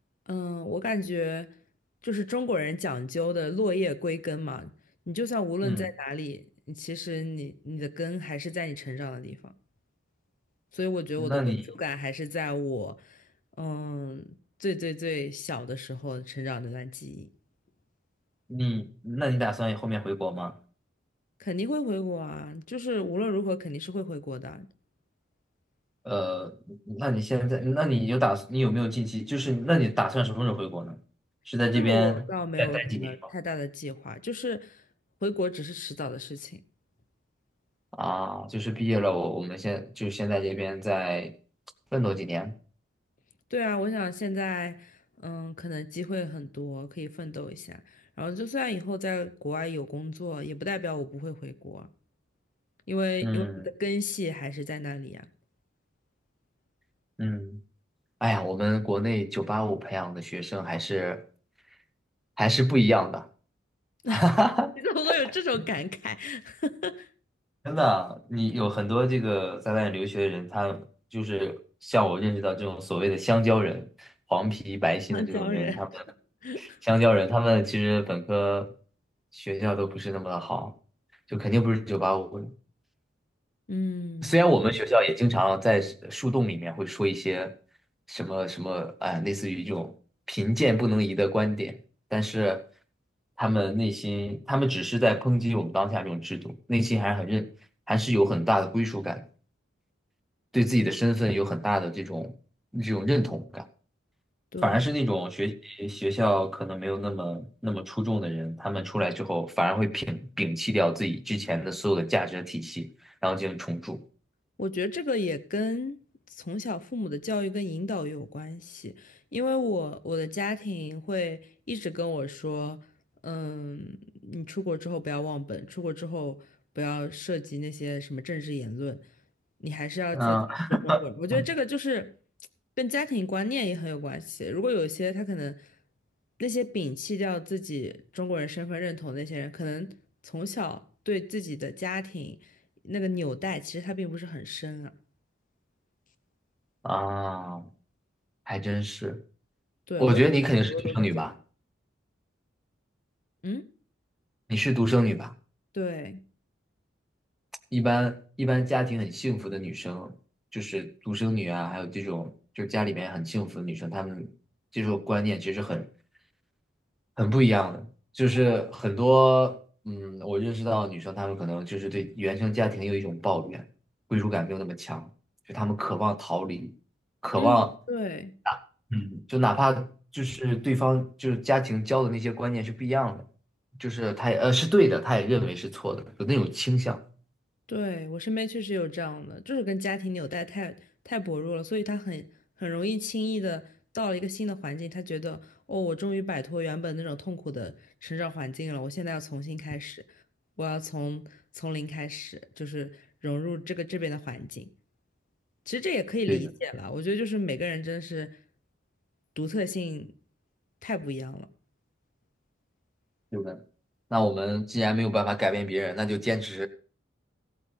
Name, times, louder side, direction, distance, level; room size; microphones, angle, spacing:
voice 1, 0.3-1.5 2.0-4.7 5.1-9.5 10.7-13.2 13.6-17.3 21.4-24.7 31.7-34.8 35.2-36.6 43.5-51.9 52.9-55.3 64.0-64.3 64.8-67.1 75.1-75.8 76.4-76.8 83.7-84.4 104.5-104.8 114.6-116.0 116.4-121.4 121.7-122.8 123.2-126.4 126.8-129.0 129.6-130.4 130.7-132.1 132.8-135.7 136.4-139.9 140.2-142.5 142.8-144.9 149.9-150.2 150.7-151.1 153.4-153.7 155.7-156.2 177.4-178.3 187.7-190.7 191.0-192.2 192.6-197.7 198.0-200.0 200.6-204.7 205.7-208.3 209.4-210.1 210.8-211.5, left 3 dB, 45° left, 0.9 m, -32 dB
voice 2, 11.2-11.6 18.5-20.5 26.0-31.0 31.5-32.2 32.6-33.3 38.0-41.3 41.9-42.5 53.2-53.6 57.2-57.6 58.2-61.2 62.4-63.3 64.1-64.7 67.6-70.8 71.1-76.0 76.8-78.7 79.3-80.7 81.3-82.5 84.2-87.5 88.1-89.9 90.3-91.7 92.1-92.6 93.4-97.5 97.9-99.2 100.5-102.3 102.7-103.7 104.6-112.9 113.2-114.0 130.1-131.0 131.3-131.5 146.8-147.7 148.5-149.2 150.0-151.3 154.5-155.3 157.7-160.1 160.5-164.3 164.7-165.9 167.2-167.9 168.1-169.6 169.8-173.7 174.1-175.1 175.5-176.7 177.2-177.7 178.5-178.6 178.9-183.2 183.8-187.0 206.3-206.5 213.3-213.6 214.1-216.7, equal, ahead, 0.9 m, -26 dB
16.5 x 8.1 x 5.1 m
head